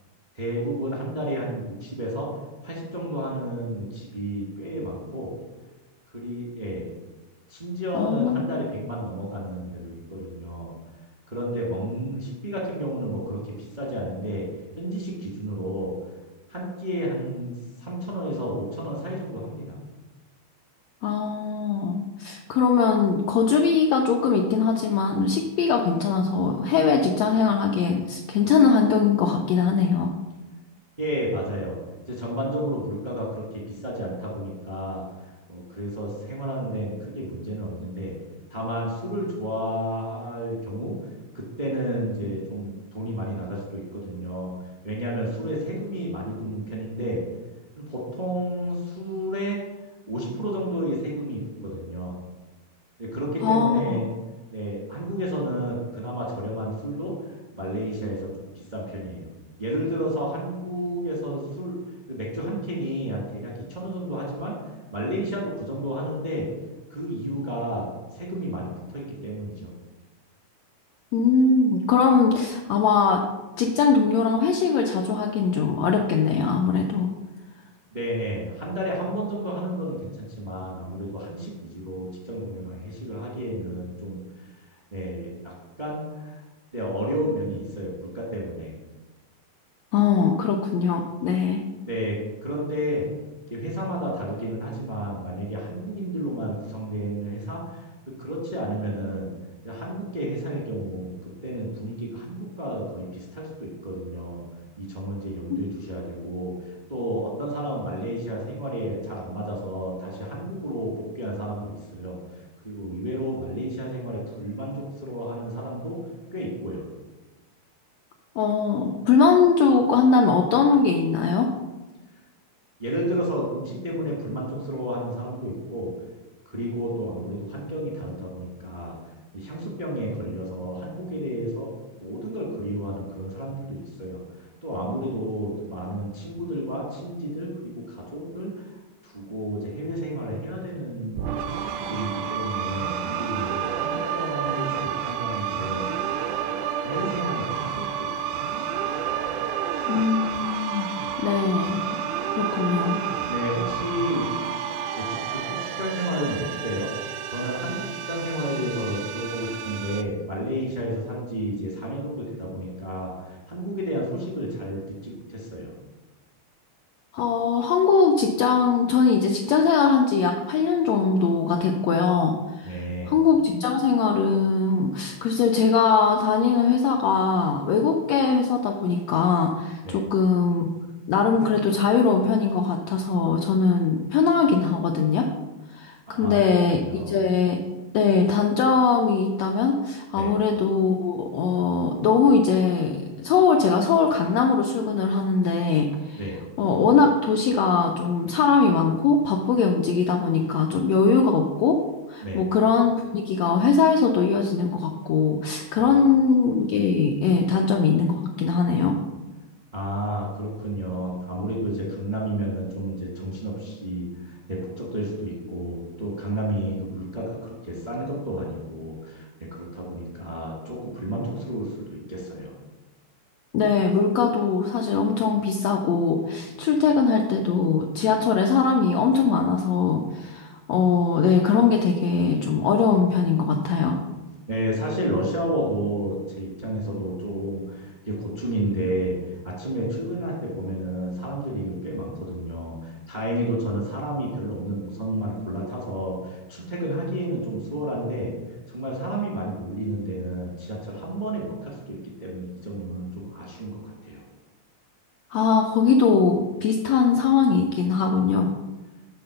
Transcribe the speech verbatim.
대부분 한 달에 한 육십에서 팔십 정도 하는 집이 꽤 많고, 그리 예. 심지어는 한 어. 달에 백만 넘어가는 데도 있거든요. 그런데 먹는 식비 같은 경우는 뭐 그렇게 비싸지 않은데 현지식 기준으로 한 끼에 한 삼천 원에서 오천 원 사이 정도 합니다. 아, 그러면 거주비가 조금 있긴 하지만 식비가 괜찮아서 해외 직장 생활하기에 괜찮은 환경인 것 같긴 하네요. 예, 맞아요. 이제 전반적으로 물가가 그렇게 비싸지 않다 보니까 어, 그래서 생활하는 데는 크게 문제는 없는데, 다만 술을 좋아할 경우 그때는 이제 좀 돈이 많이 나갈 수도 있거든요. 왜냐하면 술에 세금이 많이 붙는 편인데 보통 술에 오십 퍼센트 정도의 세금이 붙거든요. 네, 그렇기 때문에 아, 네, 한국에서는 그나마 저렴한 술도 말레이시아에서 좀 비싼 편이에요. 예를 들어서 한국에서 술 그 맥주 한 캔이 한 대략 이천 원 정도 하지만 말레이시아도 그 정도 하는데, 그 이유가 세금이 많이 붙어 있기 때문이죠. 음, 그럼 아마 직장 동료랑 회식을 자주 하긴 좀 어렵겠네요, 아무래도. 네네. 한 달에 한 번 정도 하는 건 괜찮지만 아무래도 한식 위주로 직장 동료랑 회식을 하기에는 좀 네, 약간 네, 어려운 면이 있어요. 물가 때문에. 어, 그렇군요. 네. 네, 그런데 이게 회사마다 다르기는 하지만 만약에 한국인들로만 구성된 회사, 그- 그렇지 않으면은 이제 한국계 회사의 경우 그때는 분위기가 한국과 거의 비슷할 수도 있거든요. 이 점은 이제 염두에 두셔야 되고, 또 어떤 사람은 말레이시아 생활에 잘 안 맞아서 다시 한국으로 복귀한 사람도 있어요. 그리고 의외로 말레이시아 생활에 불만족스러워하는 사람도 꽤 있고요. 어, 불만족 한다면 어떤 게 있나요? 예를 들어서 음식 때문에 불만족스러워하는 사람도 있고, 그리고 또 아무래도 환경이 다르다 보니까 이 향수병에 걸려서 한국에 대해서 모든 걸 그리워하는 그런 사람들도 있어요. 또 아무래도 많은 친구들과 친지들 그리고 가족을 두고 이제 해외 생활을 해야 되는 분들이기 때문에 이 환경을 선택한다는 게 해외 생활이 어쩔 수 없죠. 음, 네. 그렇군요. 네, 혹시 네, 한국 직장 생활은 어때요? 저는 한국 직장 생활에 대해서 여쭤보고 싶은데, 말레이시아에서 산지 이제 사 년 정도 되다 보니까 한국에 대한 소식을 잘 듣지 못했어요. 어, 한국 직장, 저는 이제 직장 생활 한 지 약 팔 년 정도가 됐고요. 네, 한국 직장 생활은 글쎄 제가 다니는 회사가 외국계 회사다 보니까 네, 조금 나름 그래도 자유로운 편인 것 같아서 저는 편하긴 하거든요. 아, 근데 그렇군요. 이제 네, 단점이 있다면 네, 아무래도 어, 너무 이제 서울 제가 서울 강남으로 출근을 하는데 네, 어, 워낙 도시가 좀 사람이 많고 바쁘게 움직이다 보니까 좀 여유가 없고 뭐 네. 그런 분위기가 회사에서도 이어지는 것 같고 그런 게 예, 단점이 있는 것 같긴 하네요. 아, 그렇군요. 아무래도 이제 강남이면은 좀 이제 정신없이 네, 북적될 수도 있고, 또 강남이 그 물가가 그렇게 싼 것도 아니고, 네, 그렇다 보니까 조금 불만족스러울 수도 있겠어요. 네, 물가도 사실 엄청 비싸고 출퇴근할 때도 지하철에 사람이 엄청 많아서 어, 네, 그런 게 되게 좀 어려운 편인 것 같아요. 네, 사실 러시아워도 제 입장에서도 좀 이게 고충인데, 아침에 출근할 때 보면은 사람들이 꽤 많거든요. 다행히도 저는 사람이 별로 없는 노선만 골라타서 출퇴근하기에는 좀 수월한데, 정말 사람이 많이 몰리는 데는 지하철 한 번에 못 탈 수도 있기 때문에 이 점은 좀 아쉬운 것 같아요. 아, 거기도 비슷한 상황이 있긴 하군요.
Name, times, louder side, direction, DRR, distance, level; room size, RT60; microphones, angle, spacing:
voice 1, 0.3-2.3 2.6-5.3 6.1-6.9 7.5-10.7 11.3-14.5 14.8-15.9 16.5-19.8 31.0-31.8 32.1-35.0 35.5-38.2 38.5-41.0 41.3-44.5 44.8-47.2 47.7-49.6 50.1-52.1 53.0-54.1 54.5-59.3 59.6-61.8 62.1-64.6 64.9-66.5 66.9-69.7 77.9-84.2 84.9-85.5 85.8-86.4 86.7-88.7 91.8-93.1 93.5-99.3 99.6-104.4 104.8-116.0 116.3-116.8 122.8-125.9 126.4-128.9 129.3-131.7 132.0-138.8 139.0-141.2 141.8-146.1 146.4-146.6 146.8-148.7 153.2-154.5 155.0-165.7 172.6-173.1 179.8-180.0 186.1-187.1 190.1-190.3 196.1-196.4 202.2-202.4 205.7-206.2 209.7-222.5 234.5-239.2 239.4-248.3 248.7-254.2, right 1 dB, 40° right, -4 dB, 0.6 m, -31 dB
voice 2, 7.9-8.4 21.0-30.1 53.4-53.8 71.1-73.2 73.6-77.1 89.9-91.6 105.5-105.6 118.4-121.5 149.9-150.9 151.2-151.9 152.3-153.0 167.1-172.8 173.1-180.7 181.1-185.3 185.7-187.6 187.9-196.2 196.6-201.8 202.1-209.0 223.5-234.0 255.3-258.5, left 5 dB, 80° left, 2 dB, 1.5 m, -21 dB
sound 1, 141.2-160.0, right 9 dB, 80° right, 1.9 m, -30 dB
7.7 x 3.8 x 6.7 m, 1.1 s
omnidirectional pair, 3.6 m